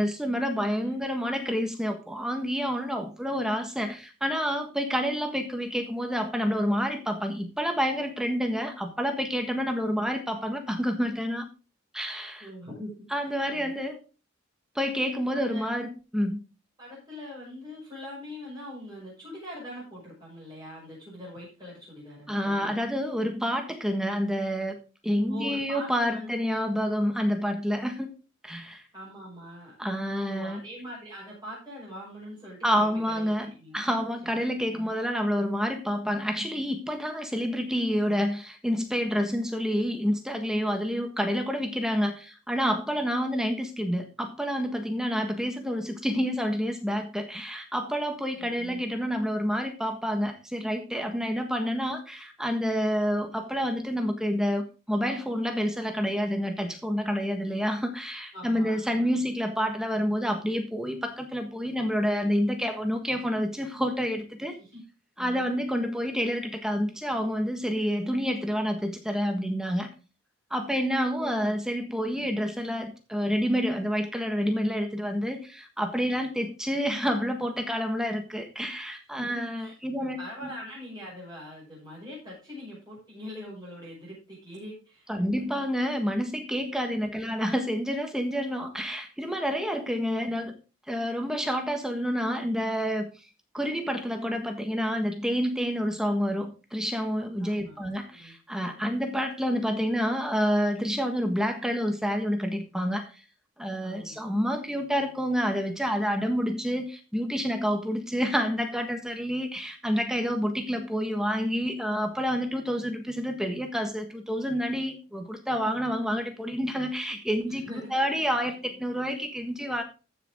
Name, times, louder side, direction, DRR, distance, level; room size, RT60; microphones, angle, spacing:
voice 1, 0.0-11.5 11.9-12.5 13.1-14.0 14.7-16.4 22.3-24.8 25.0-28.1 28.4-28.8 29.8-30.6 32.6-64.5 65.2-69.9 70.5-80.2 80.4-80.5 85.1-90.5 90.9-93.1 93.5-103.2 103.6-119.8, equal, 5° right, 5 dB, 1.4 m, -28 dB
voice 2, 12.4-13.7 15.3-15.8 16.8-22.8 25.3-26.4 28.9-33.3 33.6-33.8 34.7-35.0 45.3-45.5 48.4-48.9 58.3-59.1 64.6-64.8 65.2-65.5 71.2-71.6 72.1-72.3 79.2-85.1 97.4-98.3 103.8-104.3 117.5-117.9, equal, 20° right, -5 dB, 6.0 m, -43 dB
14.0 x 6.8 x 3.7 m, 0.33 s
head